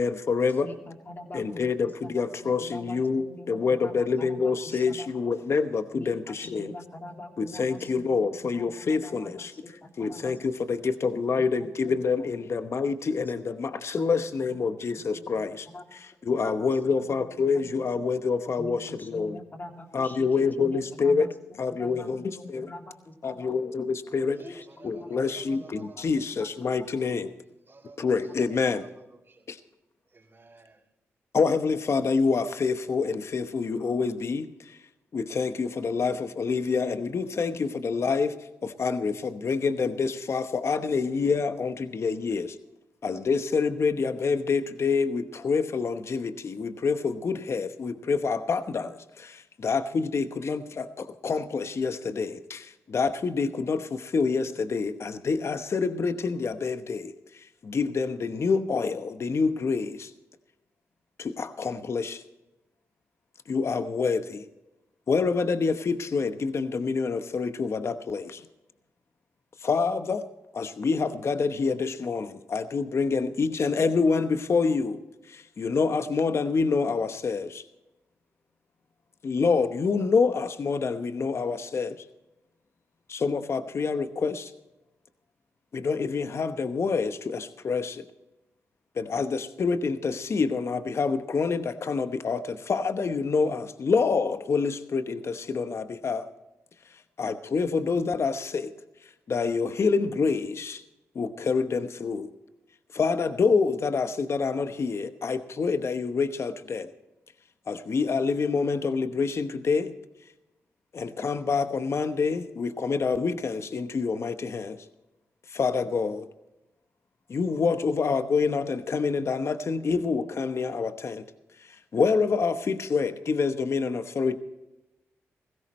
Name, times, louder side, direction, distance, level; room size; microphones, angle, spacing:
voice 1, 0.0-0.7 1.3-6.7 7.4-9.5 10.0-15.7 15.9-19.4 19.9-21.3 21.6-22.7 23.2-27.3 28.0-28.8 29.5-29.6 31.3-34.8 35.1-38.4 38.6-42.6 43.0-60.1 61.2-62.2 63.5-64.5 65.1-68.5 69.6-70.2 70.5-75.0 75.3-77.6 79.2-82.0 83.1-84.5 85.7-88.0 89.0-96.3 96.9-98.7 99.3-100.8 101.1-102.3 102.9-106.9 107.7-109.9 110.9-114.8 115.5-116.3 117.3-121.2 121.6-124.4, left 5 dB, 55° left, 0.9 m, -27 dB
voice 2, 0.6-1.7 2.0-5.1 5.9-10.4 11.4-12.3 13.9-14.3 14.9-15.8 16.3-17.8 18.6-21.3 21.7-23.5 24.4-25.4 26.0-26.1 26.4-26.7, left 1 dB, 35° left, 3.2 m, -44 dB
voice 3, 24.4-26.2 27.7-29.5 30.1-30.8, right 3 dB, 40° right, 4.7 m, -52 dB
18.0 x 16.0 x 3.1 m
supercardioid pair, 55°, 5 cm